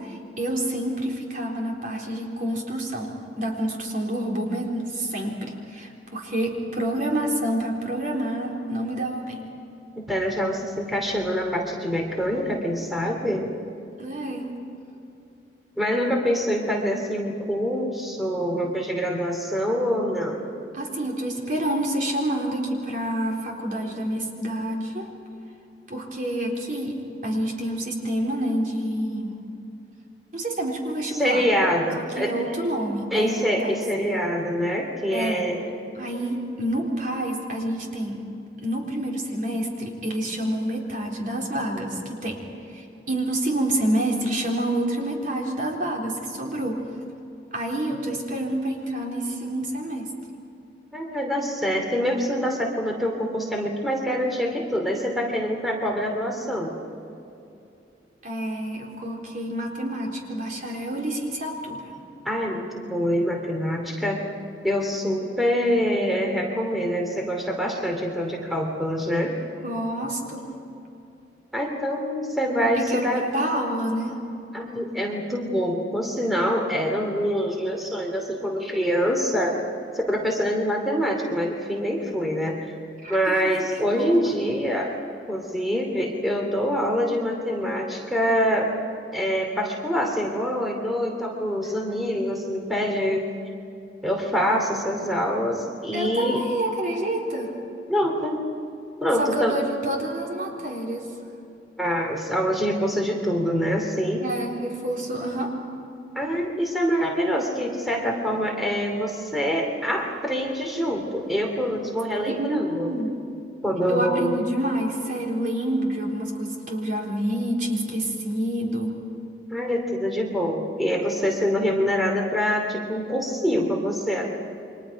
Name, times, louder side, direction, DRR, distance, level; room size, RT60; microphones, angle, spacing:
voice 1, 0.0-9.4 14.0-14.5 20.7-25.1 25.9-27.0 27.2-29.4 30.3-31.4 32.2-33.8 35.1-35.5 36.0-38.2 38.6-42.4 42.7-46.8 47.5-50.1 58.2-61.9 69.6-70.5 72.8-74.1 83.0-83.5 83.9-84.3 95.9-97.5 99.2-101.1 104.2-105.5 112.3-113.1 113.9-119.0, right 1 dB, 50° right, -1 dB, 4.0 m, -28 dB
voice 2, 9.9-13.5 15.8-20.5 31.1-32.3 33.1-35.7 50.9-56.7 62.2-64.2 64.6-69.3 71.5-73.2 74.5-79.6 79.9-82.6 83.1-84.9 85.3-88.7 89.1-93.3 94.0-96.4 97.9-98.4 99.0-99.6 101.8-104.2 106.1-112.9 113.6-114.4 119.5-124.3, equal, ahead, 0 dB, 2.7 m, -25 dB
30.0 x 24.5 x 5.2 m, 2.7 s
head